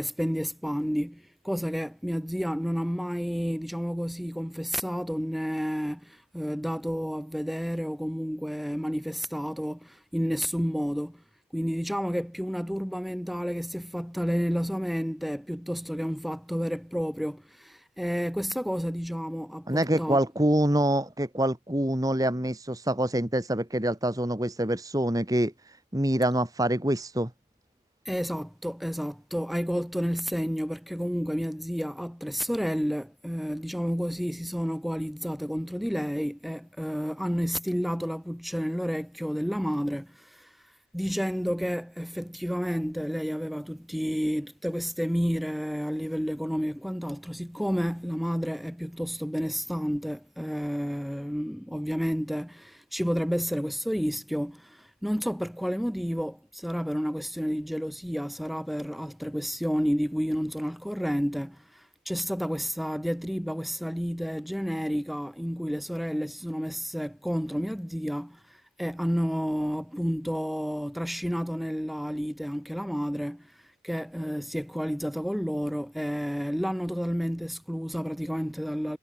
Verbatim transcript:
spendi e spandi, cosa che mia zia non ha mai, diciamo così, confessato né eh, dato a vedere o comunque manifestato in nessun modo. Quindi diciamo che è più una turba mentale che si è fatta lei nella sua mente piuttosto che un fatto vero e proprio. E questa cosa, diciamo, ha Non è che portato... qualcuno, che qualcuno le ha messo sta cosa in testa perché in realtà sono queste persone che mirano a fare questo. Esatto, esatto, hai colto nel segno perché comunque mia zia ha tre sorelle, eh, diciamo così, si sono coalizzate contro di lei e eh, hanno instillato la pulce nell'orecchio della madre dicendo che effettivamente lei aveva tutti- tutte queste mire a livello economico e quant'altro, siccome la madre è piuttosto benestante, ehm, ovviamente ci potrebbe essere questo rischio. Non so per quale motivo, sarà per una questione di gelosia, sarà per altre questioni di cui io non sono al corrente. C'è stata questa diatriba, questa lite generica in cui le sorelle si sono messe contro mia zia e hanno appunto trascinato nella lite anche la madre che eh, si è coalizzata con loro e l'hanno totalmente esclusa praticamente dalla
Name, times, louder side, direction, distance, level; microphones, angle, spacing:
voice 1, 0.0-11.2 11.5-20.2 28.0-79.0, equal, ahead, 4.2 m, -30 dB
voice 2, 19.7-25.5 25.9-27.3, right 1 dB, 20° right, 2.1 m, -25 dB
head